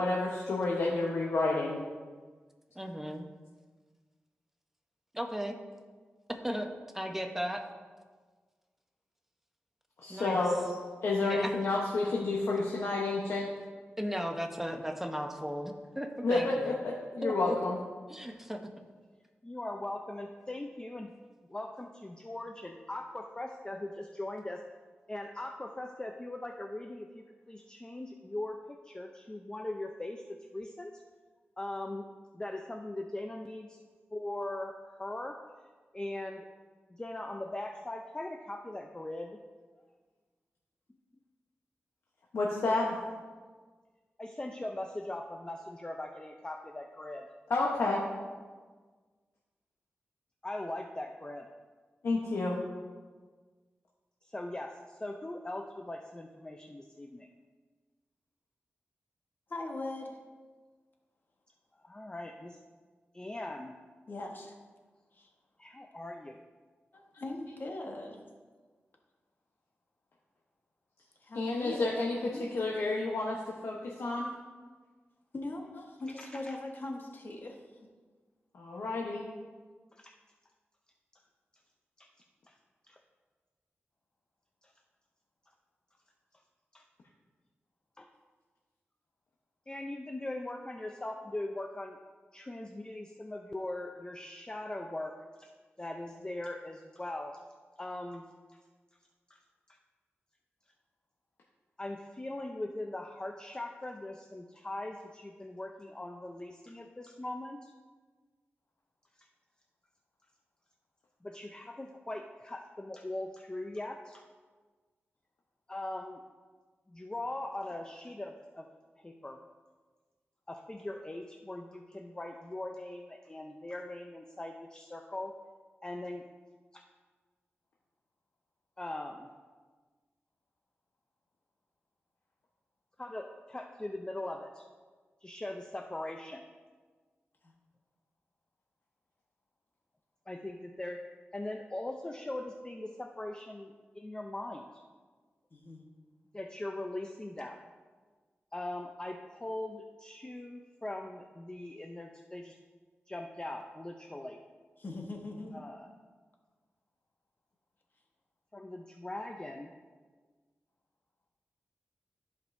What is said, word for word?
whatever story that you're rewriting. Mm-hmm. Okay. I get that. So, is there anything else we can do for you tonight, Ancient? No, that's a, that's a mouthful. Thank you. You're welcome. You are welcome, and thank you, and welcome to George and Aqua Fresca, who just joined us. And Aqua Fresca, if you would like a reading, if you could please change your picture to one of your face that's recent. Um, that is something that Dana needs for her. And Dana, on the back side, can I get a copy of that grid? What's that? I sent you a message off of Messenger about getting a copy of that grid. Okay. I like that grid. Thank you. So yes, so who else would like some information this evening? I would. All right, Miss Anne. Yes. How are you? I'm good. Anne, is there any particular area you want us to focus on? No, just whatever comes to you. All righty. And you've been doing work on yourself and doing work on transmuting some of your, your shadow work that is there as well. Um, I'm feeling within the heart chakra, there's some ties that you've been working on releasing at this moment. But you haven't quite cut them all through yet. Um, draw on a sheet of, of paper a figure eight where you can write your name and their name inside each circle, and then um, cut, a, cut through the middle of it to show the separation. I think that there, and then also show it as being the separation in your mind, mm-hmm. that you're releasing them. Um, I pulled two from the, and they just jumped out, literally. uh, from the dragon,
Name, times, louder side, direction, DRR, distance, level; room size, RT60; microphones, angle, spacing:
voice 1, 0.0-1.8 10.0-10.6 11.0-13.5 16.2-16.5 16.8-17.8 42.3-42.9 47.5-48.0 52.0-52.6 71.4-72.2 72.5-74.3 78.6-79.2, left 3 dB, 90° left, -3 dB, 1.0 m, -30 dB
voice 2, 2.7-3.3 5.1-5.6 6.4-7.6 10.1-10.4 11.2-11.5 14.0-16.8 17.2-17.6 18.1-18.6, equal, 10° right, 4 dB, 0.9 m, -36 dB
voice 3, 19.4-21.1 21.5-24.6 25.1-30.2 30.5-31.0 31.6-32.1 32.3-33.8 34.1-35.4 35.9-36.5 36.9-39.4 44.2-47.3 50.4-51.5 54.2-57.3 61.8-62.6 63.1-63.8 65.6-66.4 76.1-76.6 79.9-80.1 81.1-81.2 82.0-82.1 82.5-82.6 82.9-83.0 84.6-84.7 86.7-86.8 88.0-88.1 89.7-92.0 92.3-95.5 95.8-97.4 97.8-98.2 99.3-99.4 99.7-99.8 101.8-107.7 109.2-109.3 111.2-114.2 115.7-116.2 116.9-118.7 119.0-119.4 120.5-125.3 125.8-126.2 126.7-126.8 128.8-129.3 133.0-134.7 135.2-136.4 140.3-141.0 141.3-144.8 146.3-147.6 148.5-152.6 153.1-154.4 155.5-155.9 158.5-159.7, left 1 dB, 20° left, 3 dB, 0.5 m, -40 dB
voice 4, 59.5-60.2 64.1-64.6 65.1-65.3 66.9-68.2 71.2-71.9 72.2-72.4 75.3-77.6 137.4-137.5 145.5-145.8 154.8-155.5, left 2 dB, 50° left, 1 dB, 1.3 m, -40 dB
14.0 x 5.2 x 2.6 m, 1.5 s
wide cardioid pair, 75°, 4 cm